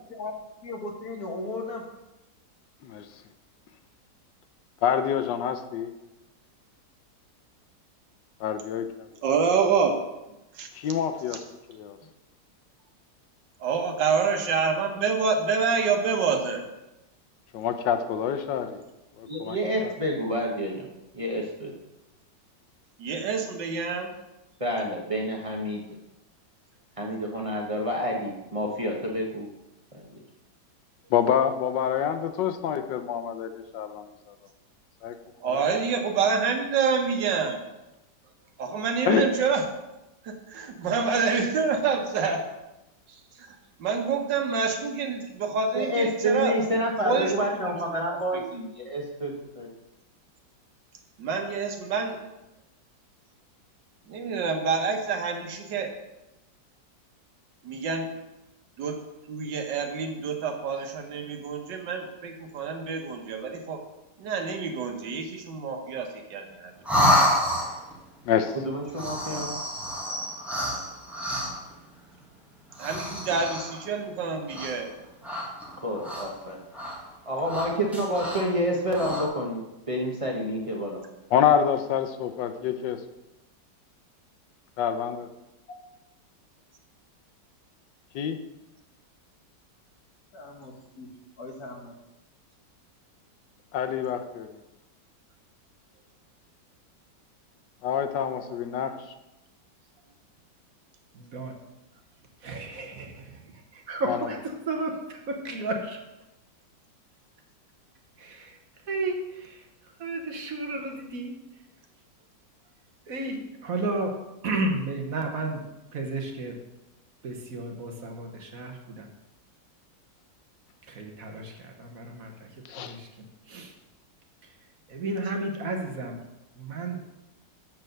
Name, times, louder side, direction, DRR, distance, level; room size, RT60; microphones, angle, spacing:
voice 1, 0.6-1.8 85.7-85.8 90.3-91.1 91.4-91.9, left 2 dB, 60° left, 1 dB, 1.7 m, -37 dB
voice 2, 4.8-5.9 8.4-9.1 10.7-11.4 11.7-12.0 17.5-18.8 19.2-19.6 19.8-19.9 31.1-34.0 35.0-35.1 35.4-35.6 39.1-39.2 68.2-68.5 81.3-83.0 84.8-85.3 88.1-88.4 93.7-94.6 97.8-98.9 104.1-104.3 122.7-123.0, left 8 dB, 85° left, 8 dB, 1.3 m, -26 dB
voice 3, 9.2-10.0 10.5-10.7 13.6-16.6 23.0-24.1 35.4-37.6 38.6-39.6 40.2-42.4 43.4-43.5 43.8-46.5 47.0-47.3 47.9-48.0 48.3-48.4 51.2-52.2 54.1-55.9 57.6-58.1 58.8-59.0 59.3-63.8 64.2-66.7 72.8-74.9, right 5 dB, 80° right, 4 dB, 1.7 m, -27 dB
voice 4, 19.3-20.9 21.1-21.7 24.6-25.8 27.0-29.5 29.9-30.2 45.7-49.7 68.6-69.6 75.8-76.6 77.3-81.0, equal, 25° right, -1 dB, 0.9 m, -29 dB
sound 1, 66.8-68.0 68.9-71.7 72.7-73.9 74.5-74.9 75.2-76.4 76.7-77.0 77.4-78.5 78.8-79.3, equal, ahead, 1.3 m, -28 dB
voice 5, 101.2-101.5 102.4-103.2 103.7-106.0 108.2-108.5 108.9-109.6 110.0-111.3 113.1-114.1 114.4-115.6 115.9-116.5 117.2-119.1 120.9-122.3 122.8-123.1 123.5-123.7 124.9-126.2 126.6-127.0, right 2 dB, 55° right, 3 dB, 1.3 m, -32 dB
7.5 x 4.7 x 6.5 m, 0.97 s
omnidirectional pair, 1.9 m